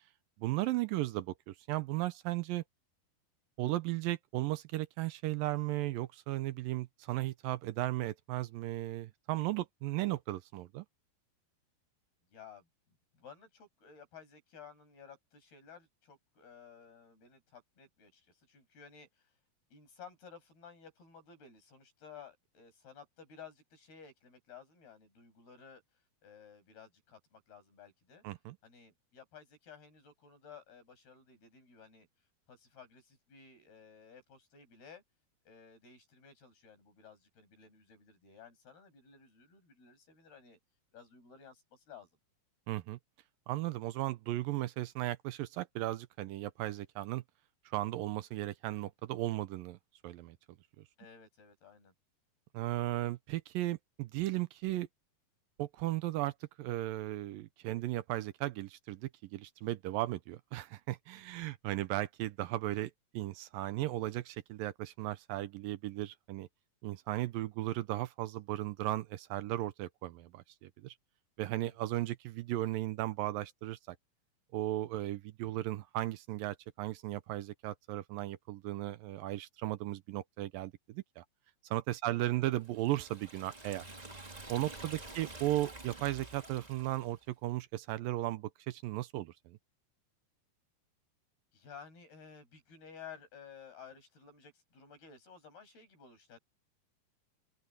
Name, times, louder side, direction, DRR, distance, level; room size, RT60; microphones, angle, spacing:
voice 1, 0.4-2.6 3.6-10.9 28.2-28.6 42.7-43.0 43.5-47.2 47.7-49.8 50.0-50.4 52.5-54.9 55.6-56.3 56.6-66.5 66.8-70.9 71.4-74.0 74.5-81.2 81.7-83.9 84.5-89.6, right 16 dB, 80° right, 2.3 m, -36 dB
voice 2, 12.3-12.7 13.1-19.3 19.7-25.8 26.2-28.2 28.6-32.1 32.5-35.0 35.5-40.6 40.9-42.1 51.0-51.9 61.1-61.5 71.9-72.0 82.1-82.5 84.9-85.2 91.5-96.4, left 6 dB, 85° left, 9.0 m, -55 dB
Liquid, 82.6-87.2, right 2 dB, 25° right, 0.8 m, -49 dB
open air
omnidirectional pair, 4.3 m